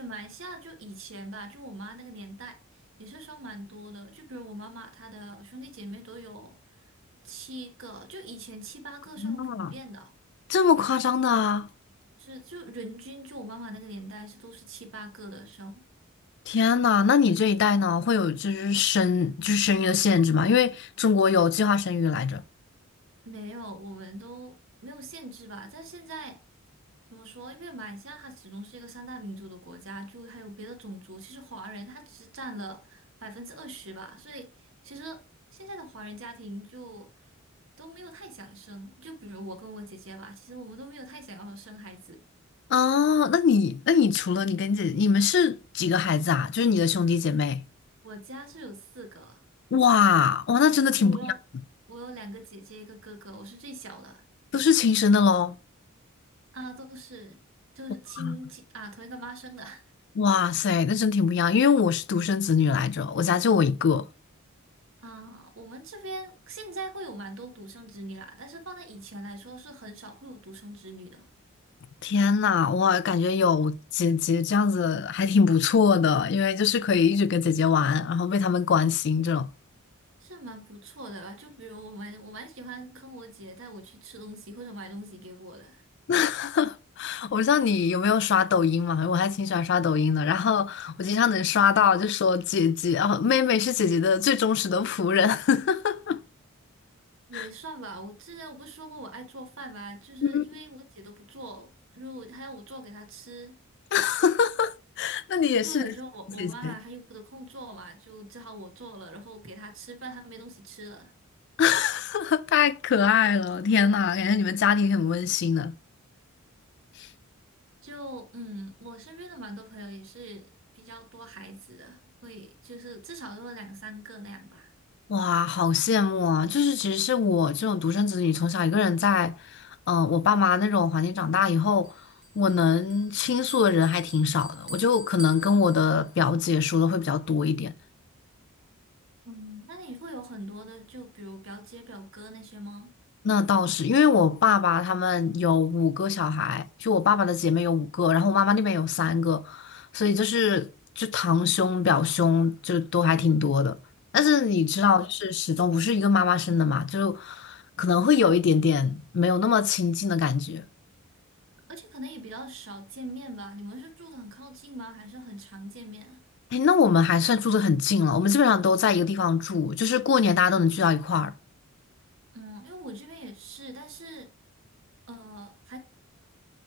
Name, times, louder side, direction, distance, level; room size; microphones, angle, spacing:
voice 1, 0.0-6.8 7.2-10.1 12.2-15.8 23.2-24.6 24.8-26.4 27.1-35.2 35.5-37.3 37.8-42.2 48.0-49.4 51.0-51.4 51.9-54.2 56.5-57.4 57.7-59.9 65.0-71.2 80.2-85.8 97.3-103.6 105.6-111.1 117.8-120.5 120.7-124.7 139.3-142.9 154.8-155.0 161.7-166.2 172.3-174.3 175.1-175.8, right 1 dB, 60° right, 1.2 m, -42 dB
voice 2, 9.2-9.7 10.5-11.7 16.5-22.4 42.7-47.6 49.7-51.2 54.5-55.6 58.2-58.4 60.2-64.1 72.0-79.5 86.1-96.2 97.3-97.5 100.3-100.5 103.9-105.9 106.4-106.7 111.6-115.7 125.1-131.9 132.4-137.7 143.2-150.7 151.0-153.8 154.1-160.7 166.5-171.3, left 6 dB, 50° left, 0.3 m, -23 dB
Bell, 131.8-136.3, left 1 dB, 5° right, 0.7 m, -45 dB
7.3 x 3.0 x 4.5 m
head